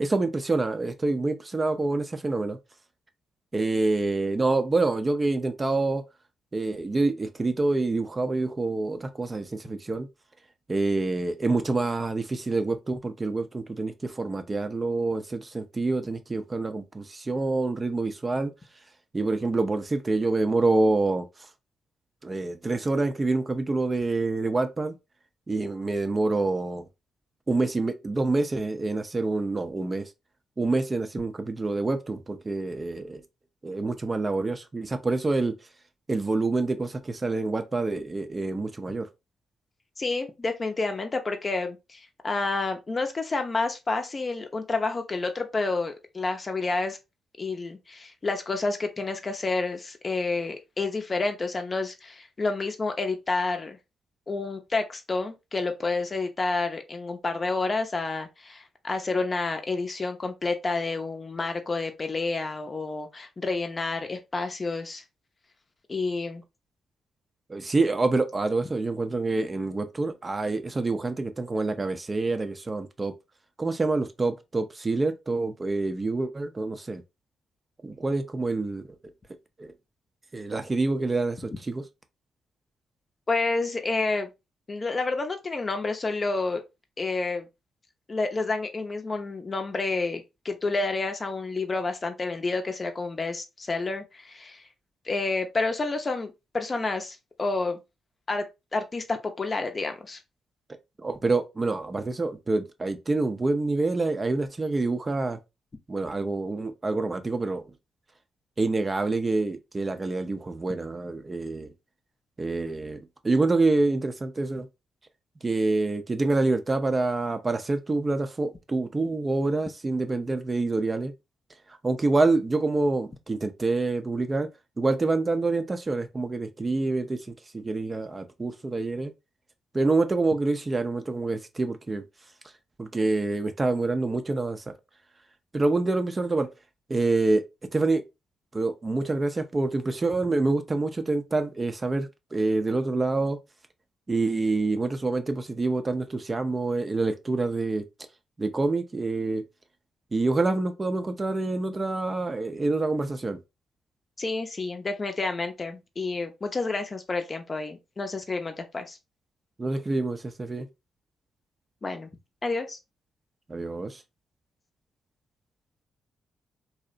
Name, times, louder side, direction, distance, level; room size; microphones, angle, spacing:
voice 1, 0.0-2.6 3.5-6.0 6.5-10.1 10.7-18.5 19.1-21.3 22.2-24.9 25.5-26.9 27.5-30.0 30.6-33.2 33.6-35.5 36.1-39.1 67.5-73.1 73.6-77.0 77.8-78.9 79.6-79.7 80.3-81.8 101.0-105.4 105.9-107.6 108.6-111.7 112.4-114.7 115.4-121.1 121.8-124.5 124.8-127.2 127.5-129.1 129.7-132.0 132.8-134.6 135.5-136.5 136.9-137.4 137.7-138.0 138.5-143.4 144.1-147.8 148.4-149.4 150.1-153.4 159.6-160.7 163.5-164.0, right 3 dB, 35° right, 0.4 m, -26 dB
voice 2, 40.0-47.0 47.4-53.8 54.3-65.0 65.9-66.4 83.3-84.3 84.7-86.6 87.0-87.5 88.1-94.6 95.1-97.8 98.3-100.2 154.2-159.0 161.8-162.1 162.4-162.8, left 3 dB, 40° left, 0.5 m, -29 dB
2.7 x 2.0 x 2.4 m
supercardioid pair, 50°, 0 cm